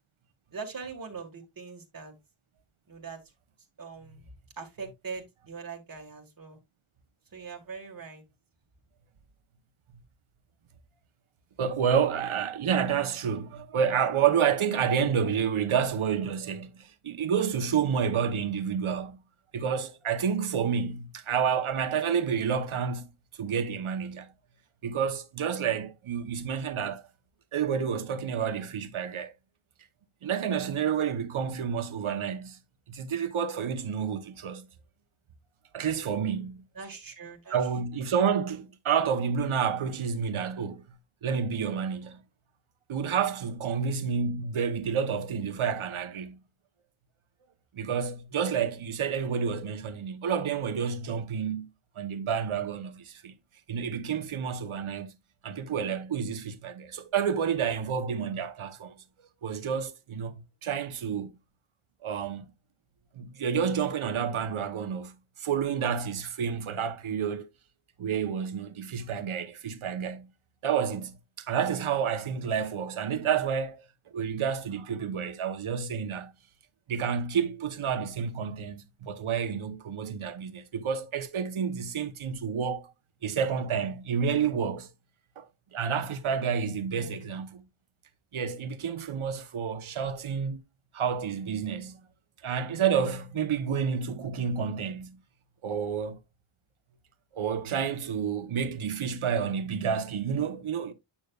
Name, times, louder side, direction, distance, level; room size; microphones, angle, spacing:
voice 1, 0.5-2.2 2.9-3.2 3.8-4.2 4.6-6.6 7.3-8.2 36.7-37.6 86.9-87.1, right 5 dB, 45° right, 2.0 m, -41 dB
voice 2, 11.6-19.2 19.5-23.1 23.4-24.3 24.8-27.0 27.5-29.3 30.2-32.6 32.9-34.7 35.7-36.6 37.5-40.9 41.2-42.2 42.9-46.4 47.7-51.7 52.0-53.3 53.7-55.2 55.4-59.0 59.4-61.4 62.0-62.5 63.1-67.5 68.0-70.3 70.6-76.3 76.9-82.9 83.2-84.9 85.4-85.5 85.7-87.7 88.3-90.6 90.9-92.0 92.4-95.2 95.6-96.2 97.3-100.9, right 7 dB, 80° right, 1.1 m, -29 dB
8.6 x 6.5 x 2.4 m
wide cardioid pair, 150°, 49 cm